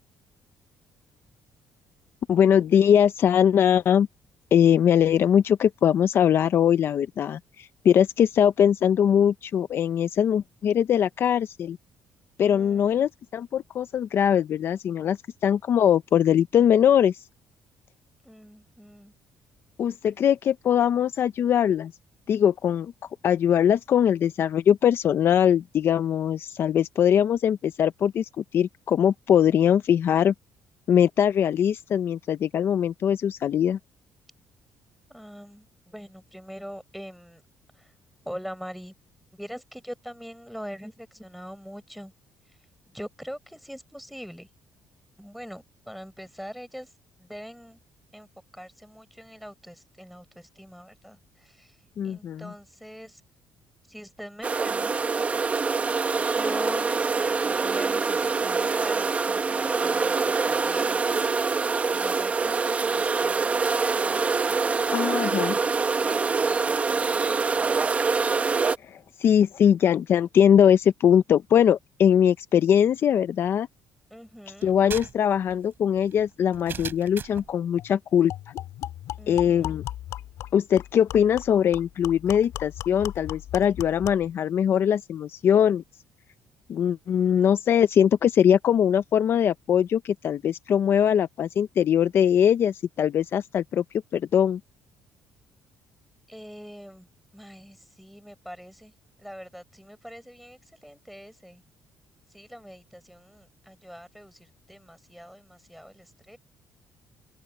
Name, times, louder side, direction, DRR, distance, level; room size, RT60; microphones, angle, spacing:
voice 1, 2.3-4.1 4.5-11.8 12.4-15.2 15.4-17.2 19.8-21.9 22.3-22.9 23.2-30.3 30.9-33.8 52.0-52.5 64.9-65.5 68.8-73.7 74.6-78.3 79.3-79.8 80.5-85.8 86.7-93.8 94.1-94.6, left 9 dB, 50° left, 0.6 m, -21 dB
voice 2, 12.4-13.1 18.2-19.1 35.1-37.4 37.7-37.9 38.2-39.0 39.3-42.1 42.5-44.5 45.2-46.9 47.2-47.8 48.1-48.3 48.5-53.2 53.9-55.3 56.1-61.3 61.6-64.2 64.5-67.9 74.1-74.7 79.2-79.8 96.3-97.1 97.3-98.9 99.2-101.6 102.3-106.4, equal, ahead, 6.3 m, -43 dB
Bees buzzing around tree, 54.4-68.8, right 4 dB, 25° right, 1.0 m, -25 dB
sound 1, 74.6-77.5, right 7 dB, 45° right, 4.3 m, -39 dB
sound 2, 77.4-77.5 77.8-77.9 78.3-84.3, left 13 dB, 75° left, 3.2 m, -37 dB
open air
cardioid pair, 130°, 5 cm